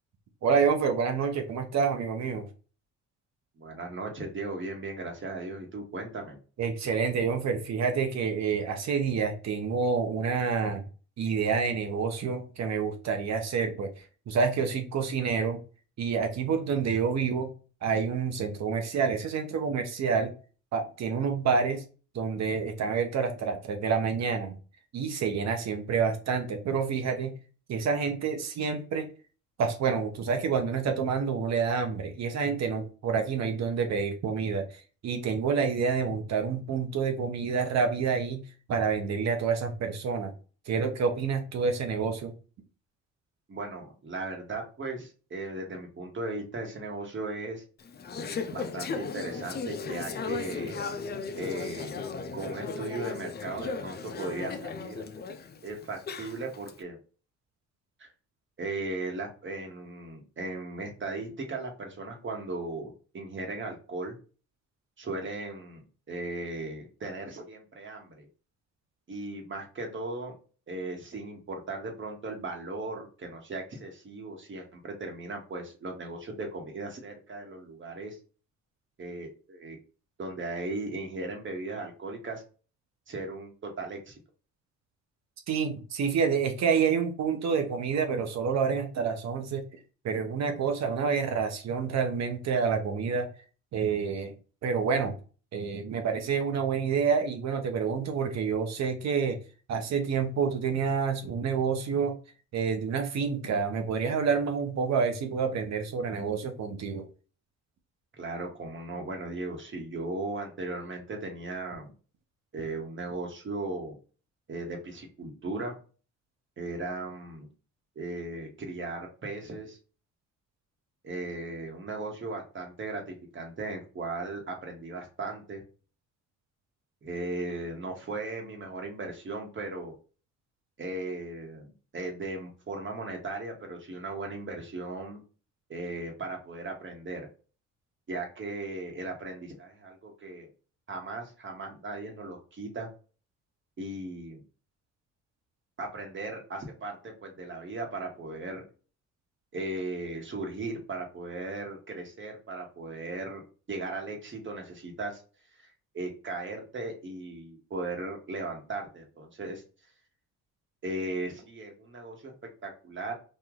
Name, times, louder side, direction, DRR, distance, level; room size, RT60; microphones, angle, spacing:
voice 1, 0.4-2.5 6.6-10.8 11.2-15.6 16.0-17.5 17.8-20.3 20.7-21.8 22.1-24.6 24.9-27.4 27.7-29.1 29.6-40.3 40.7-42.3 85.5-89.6 90.0-93.3 93.7-94.4 94.6-95.1 95.5-99.4 99.7-102.2 102.5-107.0, right 6 dB, 60° right, 6 dB, 0.9 m, -28 dB
voice 2, 3.6-6.4 43.5-47.6 48.5-50.8 51.4-52.0 52.3-55.0 55.6-57.0 58.0-58.1 58.6-64.2 65.0-68.3 69.1-70.3 70.7-78.2 79.0-79.8 80.2-82.4 83.1-84.2 108.2-111.9 112.5-113.9 114.5-115.7 116.6-117.5 117.9-119.8 121.0-125.6 127.0-129.9 130.8-135.2 135.7-137.3 138.1-140.5 140.9-142.9 143.8-144.4 145.8-148.6 149.5-153.4 153.7-155.2 155.6-159.6 160.8-162.3 162.6-163.1, right 2 dB, 40° right, 2 dB, 1.4 m, -37 dB
Conversation / Chatter, 47.8-56.7, left 5 dB, 35° left, 0.5 m, -36 dB
3.1 x 2.7 x 3.7 m, 0.36 s
cardioid pair, 90°, 30 cm